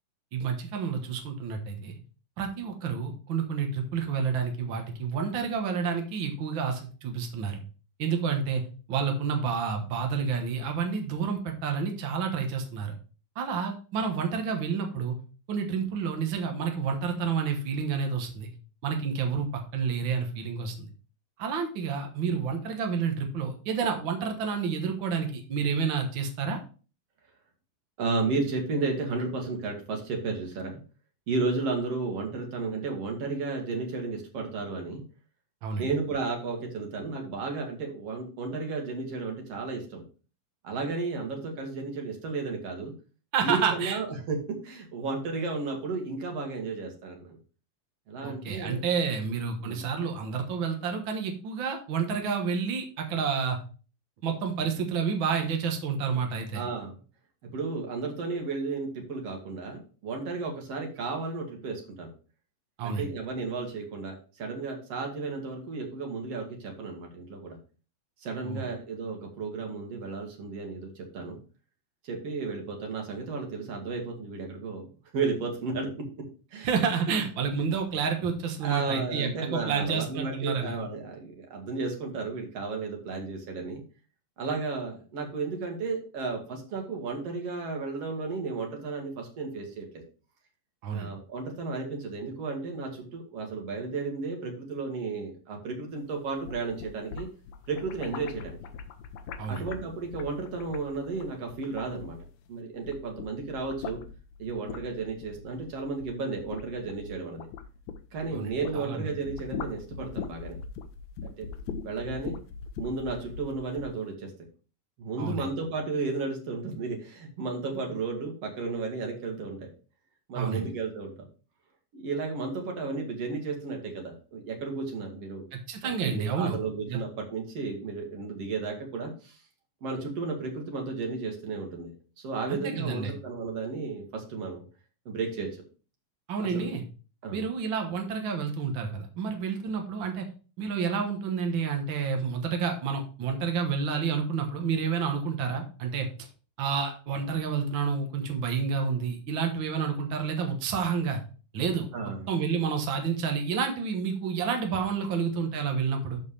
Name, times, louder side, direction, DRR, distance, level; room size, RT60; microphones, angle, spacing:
voice 1, 0.3-2.0 2.4-7.6 8.0-8.6 8.9-12.9 13.3-15.2 15.5-18.5 18.8-20.9 21.4-26.6 35.6-35.9 43.3-44.0 48.2-53.6 54.2-56.6 62.8-63.1 68.4-68.6 76.6-80.7 90.8-91.1 99.4-99.7 108.3-109.1 115.2-115.5 120.3-120.7 125.5-126.6 126.9-127.0 132.5-133.1 136.3-136.8 137.3-140.3 140.6-146.3 146.6-151.2 151.5-151.9 152.3-156.2, right 6 dB, 80° right, 3 dB, 1.0 m, -29 dB
voice 2, 28.0-30.8 31.3-35.0 35.7-40.0 40.6-42.9 43.4-44.4 44.6-47.4 48.1-48.8 49.6-49.9 56.5-57.0 57.5-62.1 62.8-67.6 68.2-71.4 72.0-74.9 75.1-76.1 76.5-76.9 78.6-83.8 84.4-90.0 90.9-97.3 97.7-98.6 99.5-102.2 102.5-104.0 104.4-107.5 108.1-110.6 111.2-111.5 111.8-112.4 112.8-114.3 115.0-119.7 120.3-121.1 121.9-125.5 126.0-129.4 129.8-131.9 132.2-134.6 135.1-135.5 136.4-136.7 137.2-137.4 151.9-152.3, right 4 dB, 50° right, 2 dB, 2.5 m, -33 dB
Wobbly Plastic Disk, 96.2-102.5 102.8-108.8 109.1-113.9, left 6 dB, 90° left, 1.5 m, -41 dB
12.5 x 4.4 x 3.3 m, 0.36 s
omnidirectional pair, 4.2 m